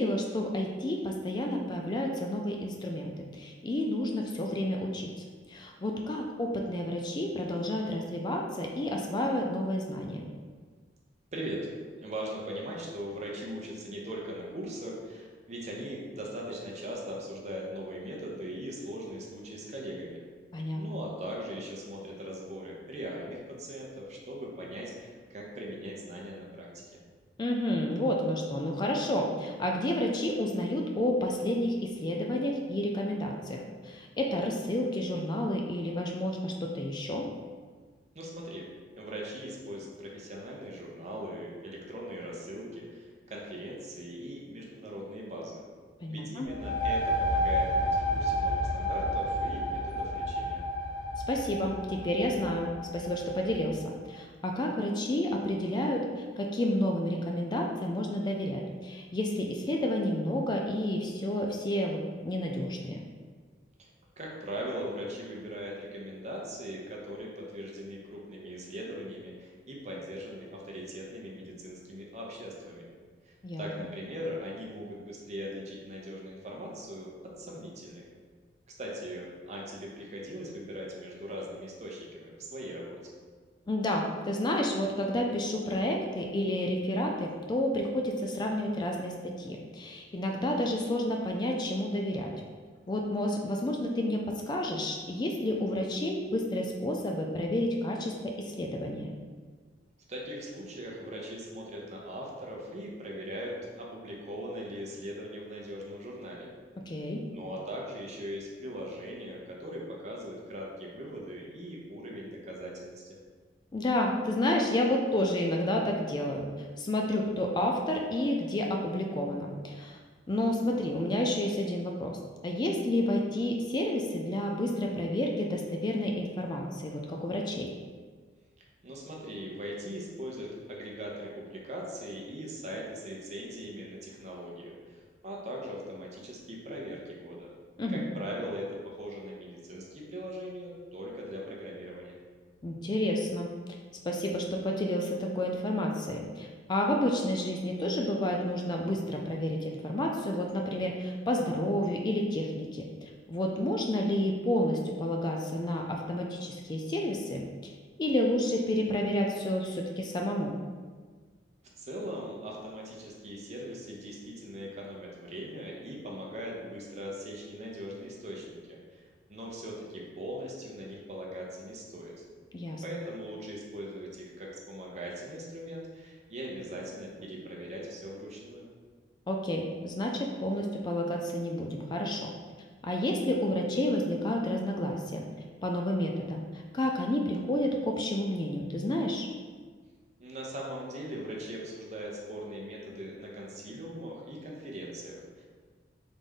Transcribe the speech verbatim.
что в ай ти постоянно появляются новые инструменты, и нужно все время учиться. Вот как опытные врачи продолжают развиваться и осваивать новые знания? Привет! Важно понимать, что врачи учатся не только на курсах, ведь они достаточно часто обсуждают новые методы и сложные случаи с коллегами. Ну Понятно. а также еще смотрят разборы реальных пациентов, чтобы понять, как применять знания на практике. Мгм, вот оно что. Ну хорошо. А где врачи узнают о последних исследованиях и рекомендациях? Это рассылки, журналы или, возможно, что-то еще? Ну смотри, врачи используют профессиональные журналы, электронные рассылки, конференции и международные базы. Ведь Понятно. именно это помогает быть в курсе новых стандартов и методов лечения. Спасибо, теперь я знаю. Спасибо, что поделился. А как врачи определяют, каким новым рекомендациям можно доверять, если исследований много и все, все вот ненадежные? Как правило, врачи выбирают рекомендации, которые подтверждены крупными исследованиями и поддержаны авторитетными медицинскими обществами. Так, Ясно. например, они могут быстрее отличить надежную информацию от сомнительной. Кстати, а тебе приходилось выбирать между разными источниками в своей работе? Да, ты знаешь, вот когда пишу проекты или рефераты, то приходится сравнивать разные статьи. Иногда даже сложно понять, чему доверять. Вот, моз- возможно, ты мне подскажешь, есть ли у врачей быстрые способы проверить качество исследования? В таких случаях врачи смотрят на авторов и проверяют, опубликовано ли исследование в надежном журнале. Окей. Ну а также еще есть приложения, которые показывают краткие выводы и уровень доказательности. Да, ты знаешь, я вот тоже иногда так делаю. Смотрю, кто автор и где опубликовано. Но смотри, у меня еще есть один вопрос. А есть ли в ай ти сервисы для быстрой проверки достоверной информации, вот как у врачей? Но смотри, в I T используют агрегаторы публикаций и сайты с рецензиями на технологию, а также автоматические проверки кода. Как Мгм. правило, это похоже на медицинские приложения, только для программирования. Интересно. Спасибо, что поделился такой информацией. А в обычной жизни тоже бывает нужно быстро проверить информацию, вот, например, по здоровью или технике. Вот можно ли полностью полагаться на автоматические сервисы или лучше перепроверять все все-таки самому? В целом, автоматические сервисы действительно экономят время и помогают быстро отсечь ненадежные источники, но все-таки полностью на них полагаться не стоит. Ясно. Поэтому лучше использовать их как вспомогательный инструмент и обязательно перепроверять все вручную. Окей, значит полностью полагаться не будем. Хорошо. А если у врачей возникают разногласия по новым методам, как они приходят к общему мнению, ты знаешь? На самом деле врачи обсуждают спорные методы на консилиумах и конференциях.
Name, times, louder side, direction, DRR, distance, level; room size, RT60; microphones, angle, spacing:
voice 1, 0.0-5.1 5.5-10.3 20.5-20.8 27.4-37.3 46.0-46.5 51.3-63.0 73.4-73.9 83.7-92.3 92.9-99.2 106.9-107.2 113.7-116.4 116.8-120.0 120.3-122.2 122.4-127.7 137.8-138.0 142.6-143.5 144.0-152.8 153.3-157.7 158.0-160.5 172.5-172.8 179.3-182.3 182.8-185.2 185.6-186.4 186.7-189.3, left 1 dB, 25° left, 1 dB, 0.3 m, -30 dB
voice 2, 12.0-20.2 20.8-26.7 38.1-38.7 39.0-45.6 46.1-50.6 63.8-63.9 64.2-72.9 73.2-77.1 77.4-78.1 78.8-83.0 100.1-106.5 107.3-113.0 128.8-137.5 137.9-142.2 161.8-172.1 172.8-178.7 190.2-195.4, equal, 40° right, -2 dB, 0.8 m, -40 dB
sound 1, 46.4-53.9, equal, 60° left, 1.4 m, -31 dB
3.9 x 3.5 x 3.6 m, 1.5 s
head